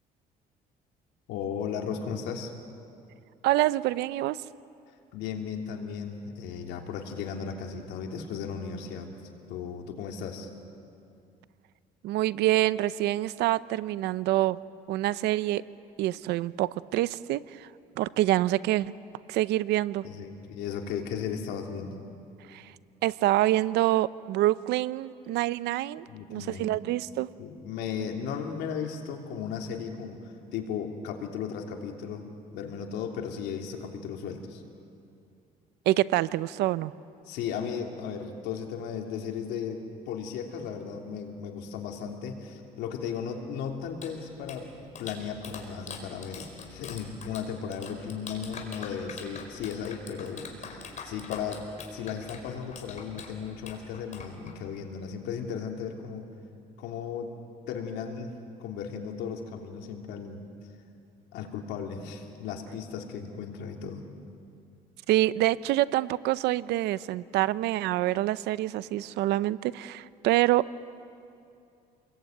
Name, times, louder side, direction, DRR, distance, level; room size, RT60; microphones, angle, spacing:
voice 1, 1.3-2.5 5.1-9.1 9.5-10.5 20.0-22.0 26.1-26.9 27.4-32.3 32.5-34.6 37.3-44.7 45.0-56.3 56.8-57.3 57.7-60.4 61.3-64.1, left 7 dB, 90° left, 2 dB, 3.2 m, -36 dB
voice 2, 3.4-4.4 12.0-14.6 14.9-15.6 16.0-17.7 18.0-18.9 19.3-20.0 22.5-22.7 23.0-27.3 35.9-36.9 65.1-70.7, right 15 dB, 85° right, 17 dB, 0.7 m, -26 dB
Clapping, 43.7-54.8, left 5 dB, 45° left, 4.5 m, -44 dB
28.5 x 21.5 x 9.2 m, 2.5 s
cardioid pair, 110°, 17 cm